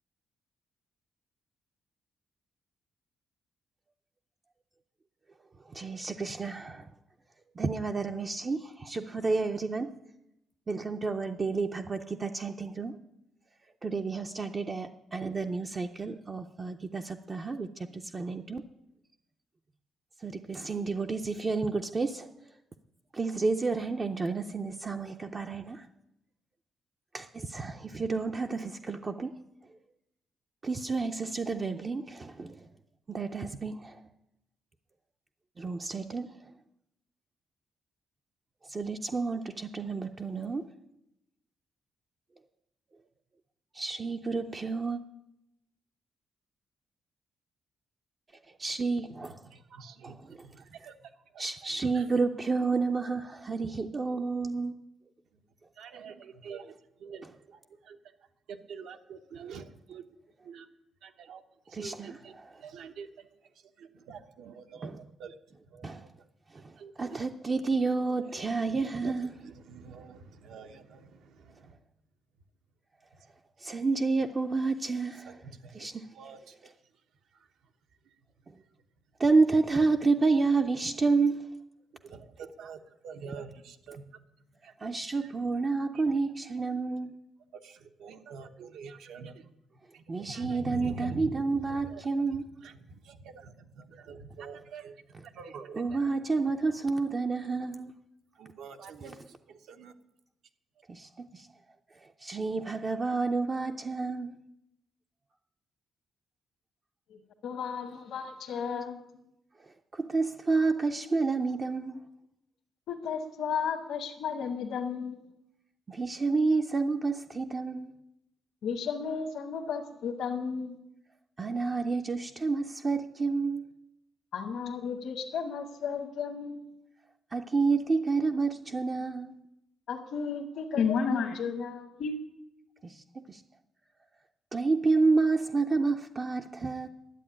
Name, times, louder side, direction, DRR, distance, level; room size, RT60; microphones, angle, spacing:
voice 1, 5.7-6.9 7.6-10.0 10.7-13.0 13.8-18.6 20.2-22.3 23.1-25.9 27.1-29.4 30.6-32.6 33.1-34.0 35.6-36.4 38.6-40.7 43.7-45.0 48.6-49.4 50.0-50.1 51.4-54.8 61.7-62.1 64.8-64.9 65.8-66.1 66.6-66.7 67.0-69.3 73.6-75.3 75.8-75.9 78.5-78.6 79.2-81.5 84.8-87.2 90.1-92.4 95.8-98.0 100.9-101.5 102.2-104.3 109.9-112.0 115.9-117.9 121.4-123.7 127.3-129.4 132.8-133.4 134.5-136.9, right 4 dB, 25° right, 4 dB, 0.5 m, -30 dB
voice 2, 49.1-51.7 51.9-52.1 55.3-55.4 55.8-58.1 58.5-60.1 60.4-60.7 61.0-63.3 63.5-65.4 65.7-66.1 66.5-67.2 68.2-71.8 75.3-77.0 77.3-77.7 78.0-78.7 82.0-84.9 85.2-85.3 85.9-86.0 87.5-89.5 89.9-96.0 98.3-99.9, right 4 dB, 75° right, 7 dB, 1.0 m, -47 dB
voice 3, 107.1-109.0 112.9-115.2 118.6-120.7 124.3-126.6 129.9-132.2, left 6 dB, 65° left, 2 dB, 1.1 m, -33 dB
11.0 x 8.1 x 9.9 m, 0.87 s
cardioid pair, 160°, 0 cm